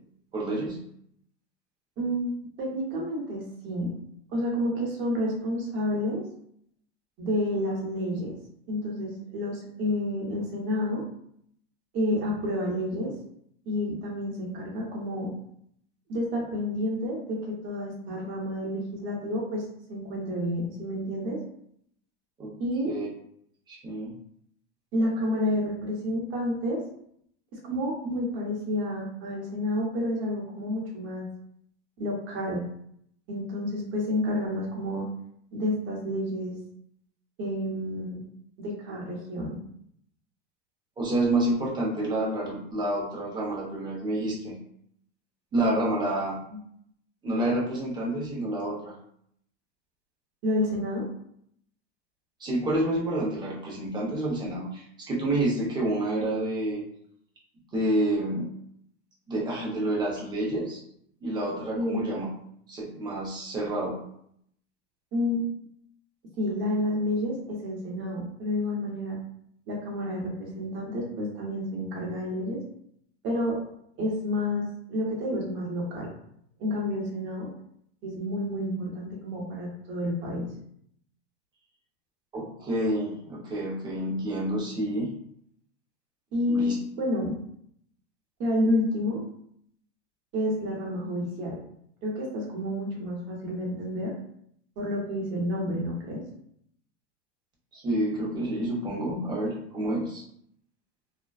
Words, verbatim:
por leyes? Mm, técnicamente sí. O sea, como que son responsables de las leyes. Entonces, los, eh, el Senado eh, aprueba leyes y también se encarga como de estar pendiente de que toda esta rama del legislativo pues se encuentre bien, ¿sí me entiendes? Y Ok, sí. la Cámara de Representantes es como muy parecida al Senado, pero es algo como mucho más local. Entonces, pues se encarga más como de estas leyes em, de cada región. O sea, es más importante la, la, la otra rama, la primera que me dijiste. La rama, la, no la de representantes, sino la otra. Lo del Senado, Sí, ¿cuál es más importante, la representantes o el Senado? Es que tú me dijiste que una era de, de, de, ah, de lo de las leyes y la otra era como sí, ya ma- se- más cerrado. mm, sí, la de las leyes es el Senado, pero de igual manera la Cámara de Representantes pues también se encarga de leyes, pero es más, lo que te digo es más local. En cambio, el Senado es muy, muy importante como para todo el país. Ok, ok, ok, entiendo, sí. Y Listo. bueno, queda el último, que es la rama judicial. Creo que esta es como mucho más fácil de entender por lo que dice el nombre, ¿no crees? Sí, creo que sí, supongo. A ver, ¿cómo es?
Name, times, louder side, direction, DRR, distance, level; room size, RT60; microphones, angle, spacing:
voice 1, 0.3-0.8 22.4-22.5 22.8-23.1 23.7-24.1 41.0-44.6 45.5-46.3 47.2-48.9 52.4-56.8 57.7-58.5 59.3-60.8 61.2-62.3 62.7-64.0 82.3-85.1 86.5-86.8 97.7-100.2, right 1 dB, 15° right, -4 dB, 0.6 m, -28 dB
voice 2, 2.0-2.3 2.6-3.9 4.3-6.2 7.2-8.3 8.7-11.0 11.9-13.1 13.7-15.3 16.1-19.6 19.9-21.4 22.6-22.9 24.9-26.8 27.6-31.3 32.0-32.6 33.3-35.1 35.5-36.6 37.4-38.2 38.6-39.6 46.5-46.6 50.4-51.1 61.7-62.1 65.1-65.6 66.4-69.2 69.7-72.6 73.2-73.6 74.0-76.1 76.6-77.5 78.0-80.5 86.3-87.4 88.4-89.3 90.3-91.6 92.0-94.1 94.8-96.2, left 1 dB, 35° right, -2 dB, 0.8 m, -29 dB
2.5 x 2.2 x 2.3 m, 0.69 s
supercardioid pair, 135°, 35 cm